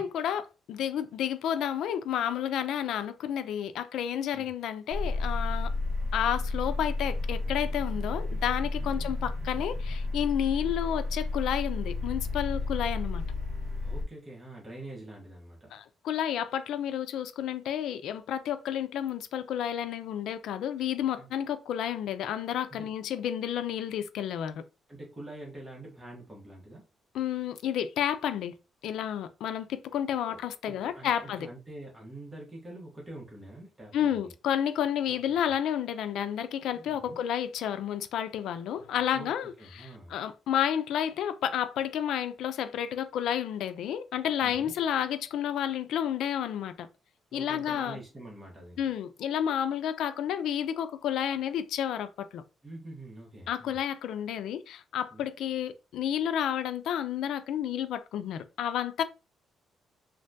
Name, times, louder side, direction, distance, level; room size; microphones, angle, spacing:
voice 1, 0.0-5.7 6.1-13.2 15.7-24.6 27.1-28.5 28.8-31.5 33.9-46.9 47.3-48.0 48.8-52.4 53.5-59.0, left 10 dB, 80° left, 0.3 m, -31 dB
sound 1, 4.9-14.0, left 2 dB, 90° right, 0.7 m, -32 dB
voice 2, 13.8-15.8 21.1-21.3 22.7-22.9 24.9-26.9 30.3-34.3 35.4-35.5 36.7-37.2 39.1-40.1 44.4-44.7 47.3-48.8 52.6-53.8 55.1-55.3, right 1 dB, 15° right, 0.9 m, -46 dB
2.6 x 2.1 x 3.3 m
cardioid pair, 160°, 0 cm